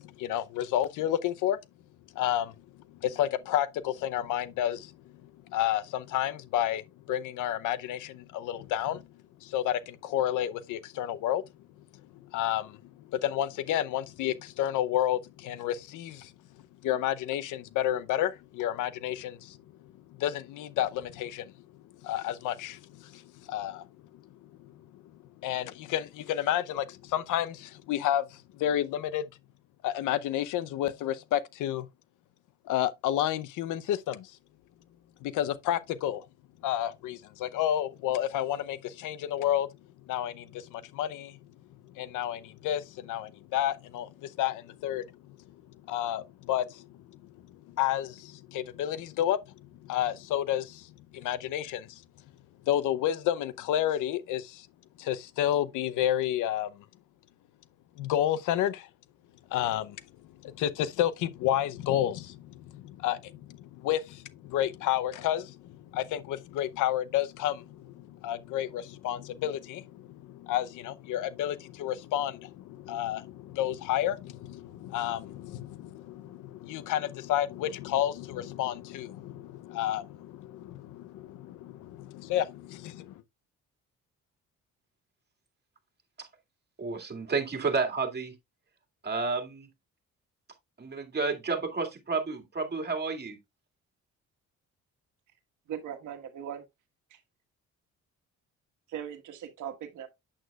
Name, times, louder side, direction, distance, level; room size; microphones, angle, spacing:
voice 1, 0.0-1.6 2.1-2.5 3.0-4.9 5.2-9.1 9.4-11.4 12.1-12.8 13.1-16.3 16.8-19.6 19.8-19.9 20.2-21.5 22.0-23.9 24.1-25.0 25.4-29.3 29.8-31.9 32.7-34.3 35.2-36.3 36.6-39.7 40.1-41.4 41.9-45.4 45.9-47.2 47.5-52.0 52.7-54.7 55.0-56.8 58.0-58.9 59.5-60.0 60.4-83.1, left 12 dB, 85° left, 0.7 m, -31 dB
voice 2, 86.8-88.3 89.0-89.7 90.8-93.4, right 4 dB, 35° right, 2.2 m, -31 dB
voice 3, 95.7-96.6 97.1-97.2 98.9-100.1, right 9 dB, 80° right, 1.4 m, -39 dB
8.9 x 7.8 x 2.3 m
cardioid pair, 90°, 30 cm